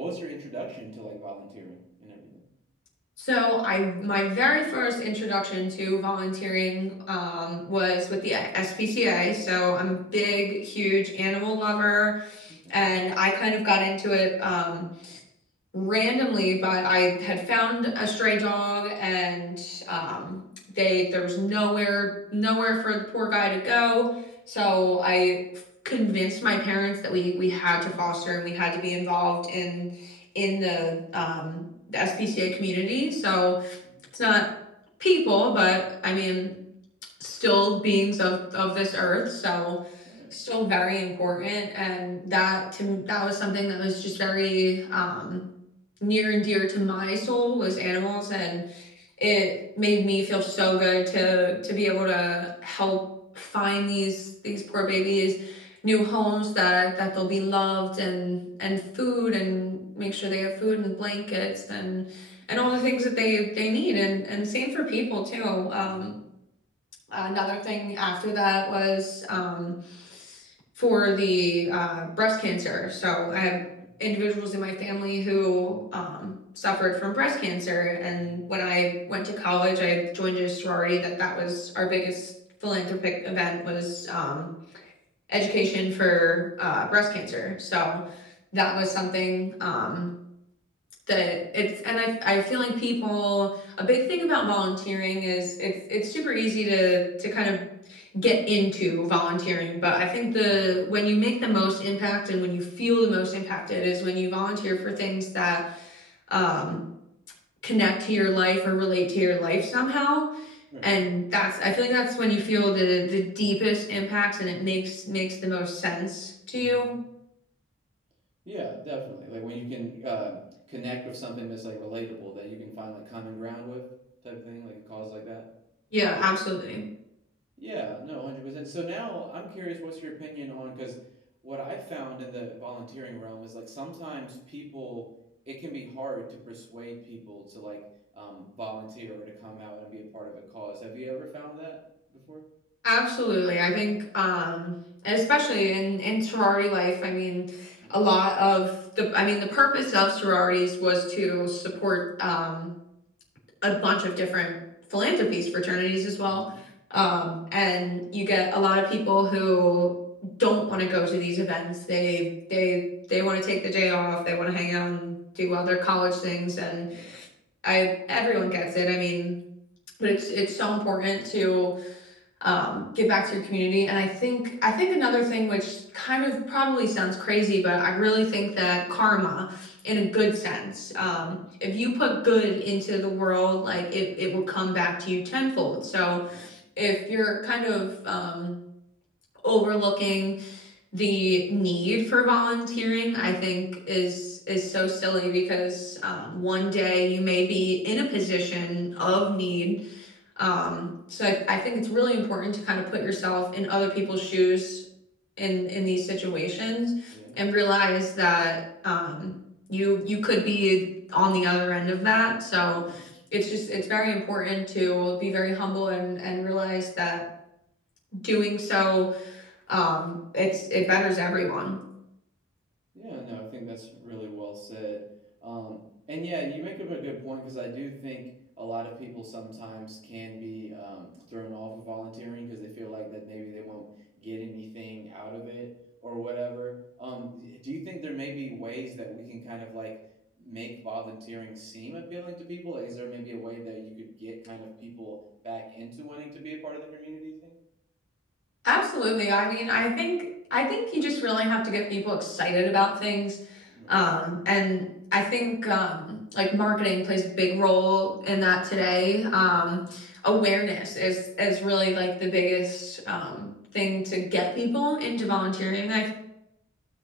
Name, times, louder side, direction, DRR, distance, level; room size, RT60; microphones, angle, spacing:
voice 1, 0.0-2.4 12.5-12.8 15.1-15.2 40.1-40.4 62.5-62.7 65.8-66.2 73.6-73.7 78.2-78.4 87.8-87.9 100.5-100.6 110.7-110.9 116.5-116.9 118.5-123.9 124.2-125.5 127.6-131.0 131.4-135.0 135.5-137.8 138.1-141.8 142.1-142.4 147.8-148.0 156.2-156.6 166.9-167.2 180.9-181.2 186.3-186.5 199.1-199.4 207.1-207.4 212.7-213.0 222.9-225.0 225.4-225.8 226.1-228.3 228.6-233.9 234.2-235.7 236.0-239.9 240.4-245.2 245.4-247.6 253.7-254.0 259.4-259.5, right 2 dB, 30° right, -3 dB, 2.2 m, -39 dB
voice 2, 3.2-15.2 15.7-20.5 20.8-24.1 24.5-25.4 25.8-33.8 34.1-34.5 35.0-36.6 37.2-39.8 40.3-45.5 46.0-48.9 49.2-53.0 53.3-66.1 67.1-70.4 70.8-73.6 74.0-82.3 82.6-84.5 85.3-88.0 88.5-90.1 91.1-97.6 97.9-106.8 107.6-110.6 110.8-117.0 125.9-126.9 142.8-144.8 145.0-152.7 153.6-154.6 154.9-156.5 156.9-159.9 160.2-162.8 163.1-167.3 167.6-169.4 170.0-172.1 172.4-188.5 189.4-200.1 200.4-204.8 205.4-209.3 209.7-210.8 211.1-213.0 213.3-217.2 218.1-219.4 219.7-221.8 248.6-254.8 255.1-266.1, left 1 dB, 60° left, -3 dB, 3.8 m, -25 dB
17.0 x 6.3 x 3.0 m, 0.77 s
head